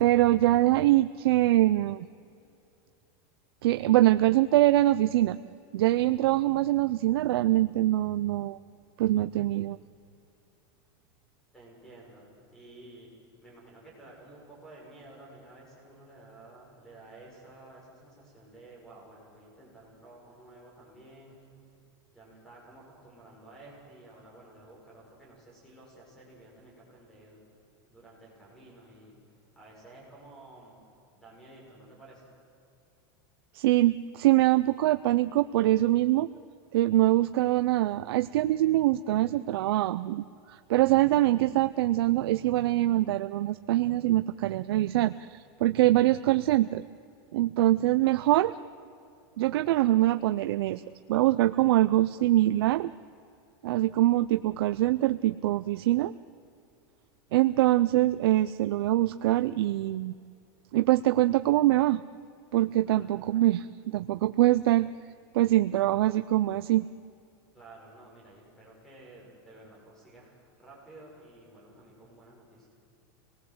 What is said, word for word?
Pero ya de ahí que, que, bueno, el call center era en oficina. Ya de ahí un trabajo más en oficina realmente no, no, pues no he tenido. Entiendo. Y me imagino que te da como un poco de miedo también a veces uno le da, le da esa, esa sensación de, wow, bueno, voy a intentar un trabajo nuevo también. Ya me estaba como acostumbrando a este y ahora, bueno, debo buscar otro que no sé si lo sé hacer y voy a tener que aprender durante el camino. Y a veces es como, da miedito, ¿no te parece? Sí, sí me da un poco de pánico por eso mismo, que no he buscado nada. Ah, es que a mí sí me gustaba ese trabajo. Pero sabes también que estaba pensando, es que igual ahí me mandaron unas páginas y me tocaría revisar, porque hay varios call centers. Entonces, mejor, yo creo que mejor me voy a poner en esos. Voy a buscar como algo similar, así como tipo call center, tipo oficina. Entonces, este, lo voy a buscar y, y pues te cuento cómo me va, porque tampoco me, tampoco puedo estar pues sin trabajo así como así. Claro, no, mira, y espero que de verdad consigas rápido y vuelvas a mí con buenas noticias.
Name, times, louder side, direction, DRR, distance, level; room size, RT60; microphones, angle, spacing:
voice 1, 0.0-2.1 3.6-5.4 5.7-8.6 9.0-9.8 33.5-36.3 36.7-46.8 47.3-48.5 49.4-50.8 51.1-52.9 53.6-56.1 57.3-60.1 60.7-62.0 62.5-64.9 65.3-66.9, right 15 dB, 85° right, 12 dB, 0.5 m, -24 dB
voice 2, 3.8-4.1 11.5-12.3 12.5-13.1 13.4-21.4 22.1-27.4 27.9-30.8 31.1-32.2 62.8-63.1 67.5-72.7, right 2 dB, 5° left, -3 dB, 6.8 m, -52 dB
26.0 x 19.0 x 7.9 m, 2.7 s
supercardioid pair, 170°, 13 cm